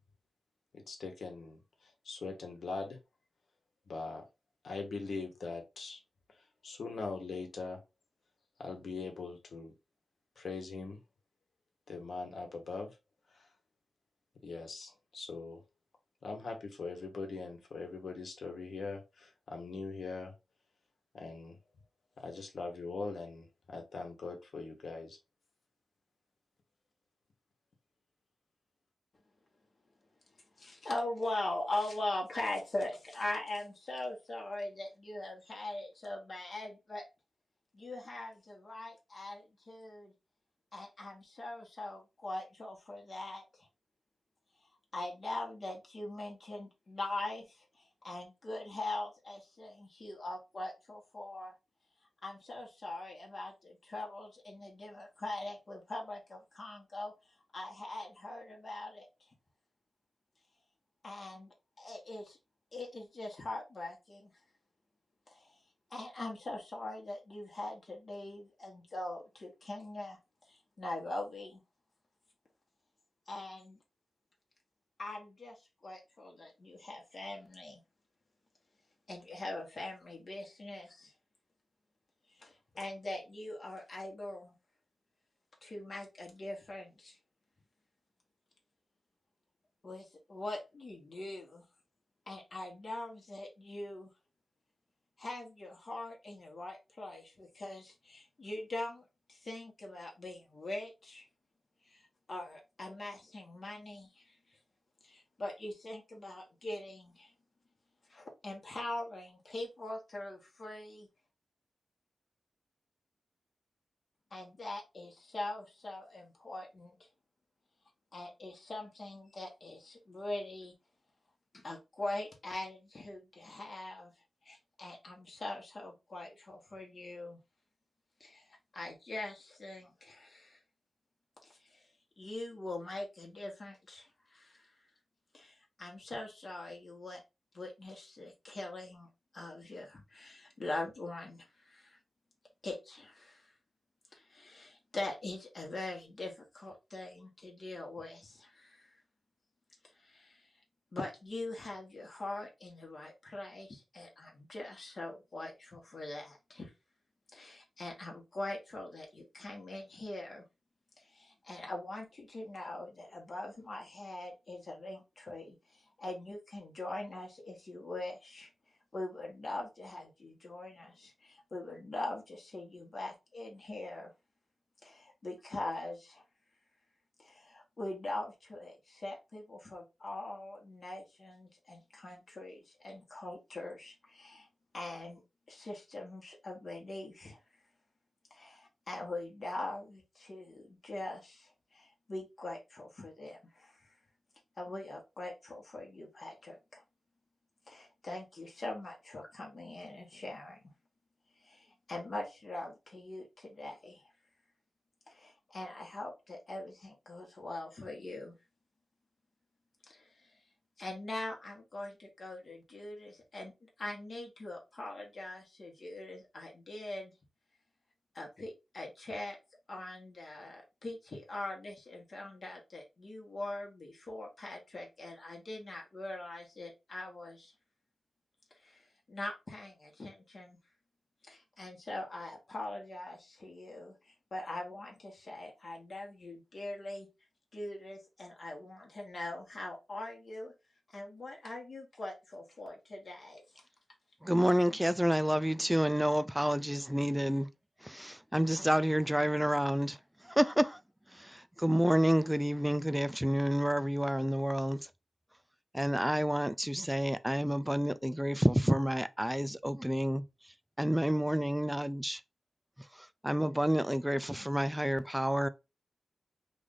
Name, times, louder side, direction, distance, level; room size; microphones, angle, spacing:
voice 1, 0.7-3.0 3.9-4.2 4.6-6.0 6.3-7.8 8.6-9.7 10.4-11.0 11.9-13.0 13.3-13.5 14.4-15.6 16.2-20.3 21.1-21.6 22.2-25.2, left 4 dB, 80° left, 1.1 m, -41 dB
voice 2, 30.6-37.0 37.7-40.1 40.7-43.4 44.9-51.5 52.2-57.1 57.5-59.1 61.0-62.4 62.7-64.3 65.3-65.5 65.9-70.2 70.5-71.6 73.3-73.8 75.0-77.8 79.1-81.1 82.3-84.5 85.6-87.2 89.8-91.6 92.3-94.1 95.2-101.3 101.9-102.0 102.3-104.4 105.0-107.3 108.1-111.1 114.3-117.0 118.1-120.7 121.5-124.1 124.4-127.4 128.2-130.6 131.4-131.9 132.2-134.7 135.3-137.2 137.5-139.1 139.3-142.0 142.6-143.5 144.1-148.9 150.0-150.5 150.9-156.7 157.3-160.4 161.0-168.5 168.9-174.1 174.8-176.2 177.2-184.5 184.7-187.4 188.3-193.9 194.6-196.8 197.7-200.6 201.4-204.1 205.1-208.3 209.9-210.3 210.8-217.1 218.1-219.4 219.7-227.5 228.6-230.6 231.2-237.1 237.5-240.5 240.9-243.6, left 2 dB, 50° left, 1.2 m, -42 dB
voice 3, 244.2-247.5 247.8-250.0 250.2-250.8 251.1-254.9 255.7-260.2 260.8-262.2 263.2-265.5, equal, 5° right, 0.3 m, -29 dB
3.2 x 2.6 x 3.7 m
wide cardioid pair, 110°, 0 cm